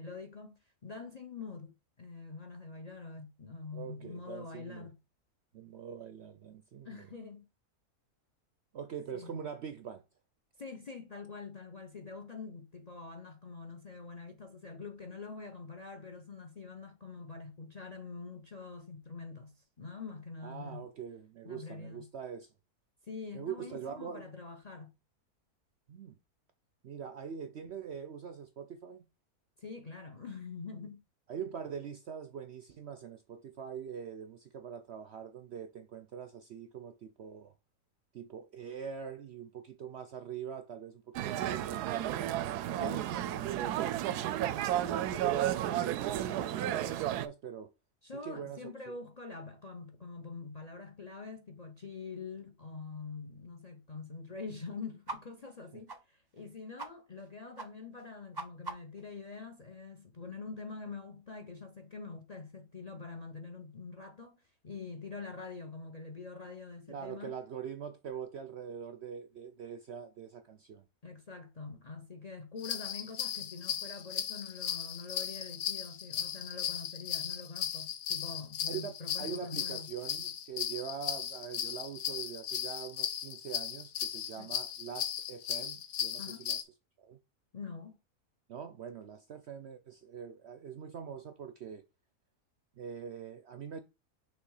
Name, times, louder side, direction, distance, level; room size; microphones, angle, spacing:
voice 1, 0.0-5.0 6.8-7.5 9.1-9.4 10.6-20.9 21.4-22.1 23.0-24.9 29.6-31.0 42.8-43.1 48.0-67.3 71.0-79.9 84.4-84.5 86.2-86.5 87.5-88.0, left 4 dB, 35° left, 0.7 m, -45 dB
voice 2, 3.7-4.9 5.5-7.1 8.7-10.0 20.4-22.5 23.3-24.3 25.9-26.2 26.8-29.1 31.3-37.5 38.1-42.3 43.2-43.4 44.2-47.7 48.2-48.9 55.7-55.8 66.9-70.8 78.7-86.6 87.0-87.2 88.5-91.8 92.8-93.8, right 7 dB, 60° right, 0.7 m, -43 dB
sound 1, 41.2-47.3, right 12 dB, 90° right, 1.1 m, -32 dB
sound 2, 55.1-55.2 55.5-55.6 55.9-56.0 56.3-56.5 56.8-56.9 57.2-57.3 57.6-57.7 58.0-59.0, right 3 dB, 30° right, 0.4 m, -42 dB
sound 3, 72.6-86.6, left 10 dB, 90° left, 1.3 m, -37 dB
6.2 x 3.4 x 4.8 m
omnidirectional pair, 1.6 m